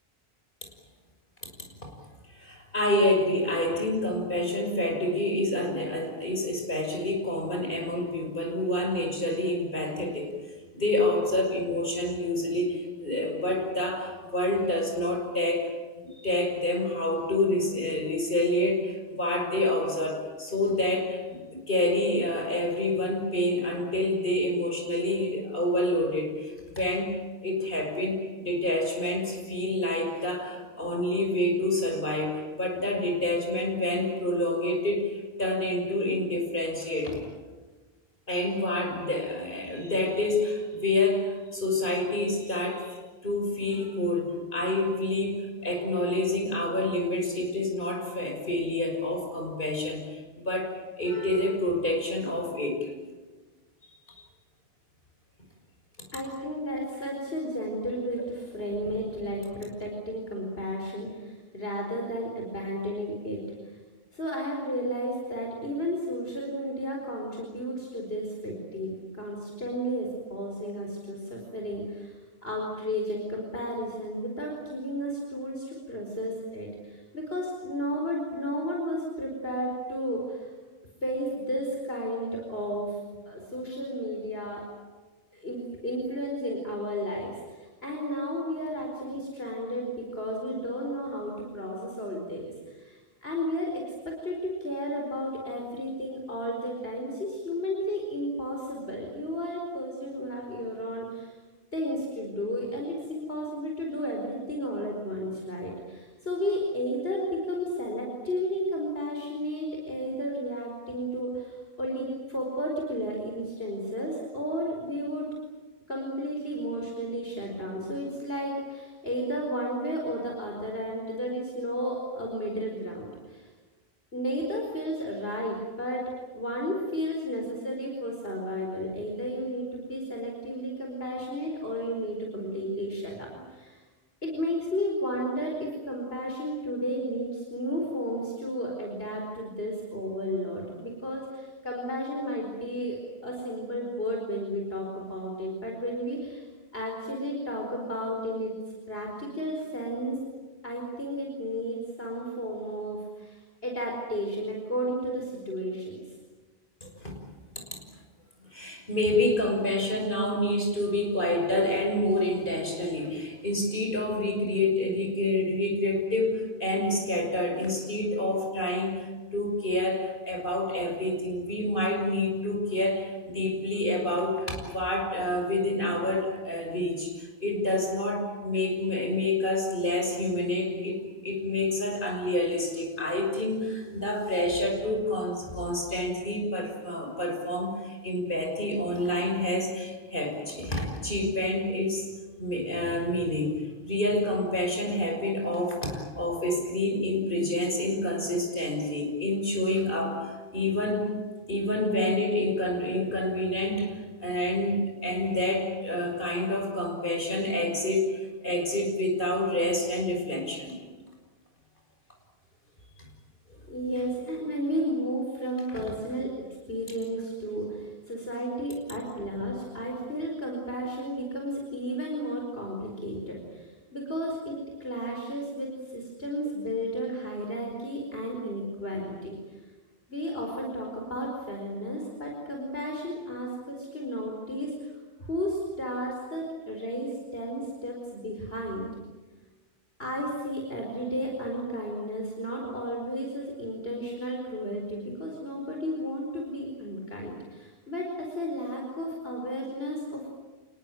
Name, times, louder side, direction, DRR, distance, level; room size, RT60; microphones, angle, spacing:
voice 1, 1.6-1.9 2.3-10.3 10.7-15.7 15.9-27.1 27.4-35.1 35.4-37.2 38.3-52.8 156.8-157.1 157.5-157.8 158.5-192.1 192.4-201.1 201.5-203.9 204.2-210.8, left 1 dB, 55° left, 2 dB, 6.4 m, -28 dB
voice 2, 56.1-63.4 64.1-68.9 69.2-72.1 72.4-80.5 81.0-84.7 85.3-101.3 101.7-115.3 115.9-123.4 124.1-126.0 126.3-133.8 134.2-143.0 143.2-146.4 146.7-148.6 148.9-150.2 150.6-156.0 213.7-216.3 216.7-224.5 224.8-229.4 230.1-234.9 235.2-238.9 240.0-250.4, equal, 70° left, 0 dB, 4.9 m, -33 dB
27.5 x 20.5 x 9.1 m, 1.3 s
omnidirectional pair, 1.1 m